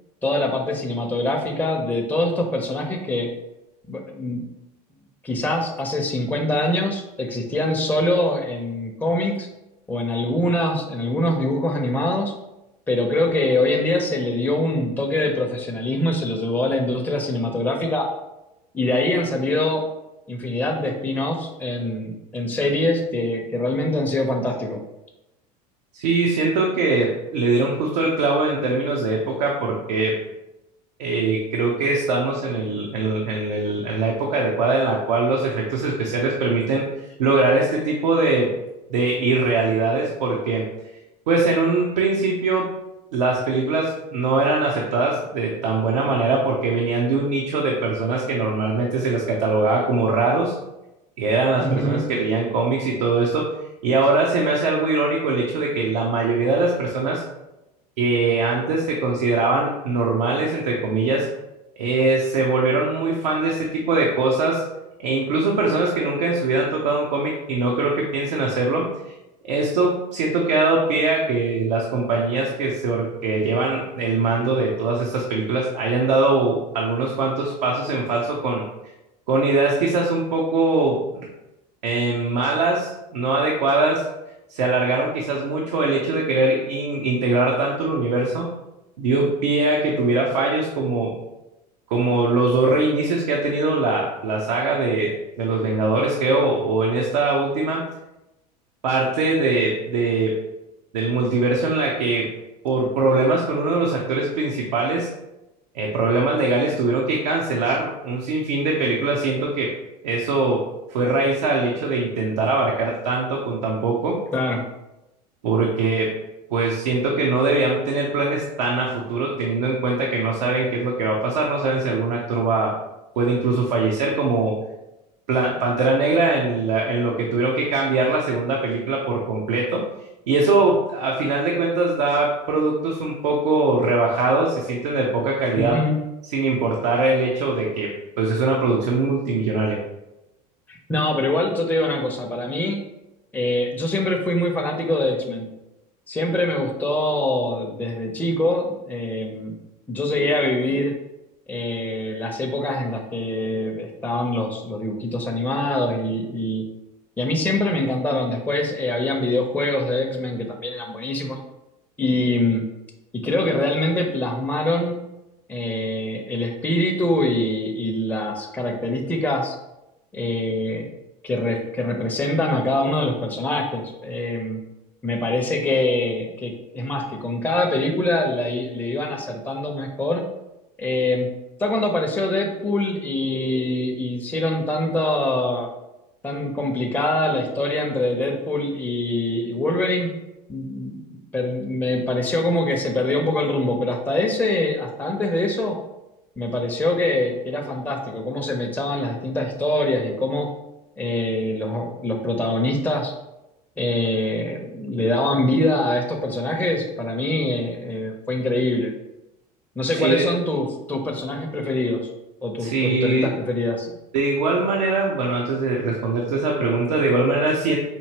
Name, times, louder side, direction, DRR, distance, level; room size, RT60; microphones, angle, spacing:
voice 1, 0.2-3.3 3.9-4.4 5.2-9.5 9.9-12.3 12.9-18.1 18.7-19.8 20.3-24.8 51.6-52.0 114.3-114.6 135.6-135.9 140.7-142.8 143.3-145.5 146.1-149.5 149.9-150.9 151.5-156.6 157.2-161.4 162.0-162.6 163.2-165.0 165.5-169.6 170.1-170.9 171.2-174.6 175.0-180.2 180.8-181.3 181.6-185.7 186.2-190.1 190.5-195.8 196.4-200.5 201.0-203.1 203.8-208.9 209.8-212.0 212.4-213.9, left 1 dB, 10° left, 1 dB, 0.6 m, -24 dB
voice 2, 25.9-30.2 31.0-38.5 38.9-40.7 41.3-42.7 43.1-50.5 51.2-53.5 53.8-57.2 58.0-61.3 61.8-64.6 65.0-69.1 69.4-78.6 79.3-81.3 81.8-84.0 84.5-88.5 89.0-91.1 91.9-97.8 98.8-100.4 100.9-102.3 102.6-105.1 105.7-109.7 110.0-110.6 110.9-114.2 115.4-116.2 116.5-122.7 123.2-124.6 125.3-129.8 130.3-135.8 136.3-139.8 209.9-210.2 212.6-213.4 214.1-217.8, right 3 dB, 80° right, -1 dB, 0.6 m, -22 dB
4.4 x 2.8 x 2.8 m, 0.94 s
hypercardioid pair, 80°, 21 cm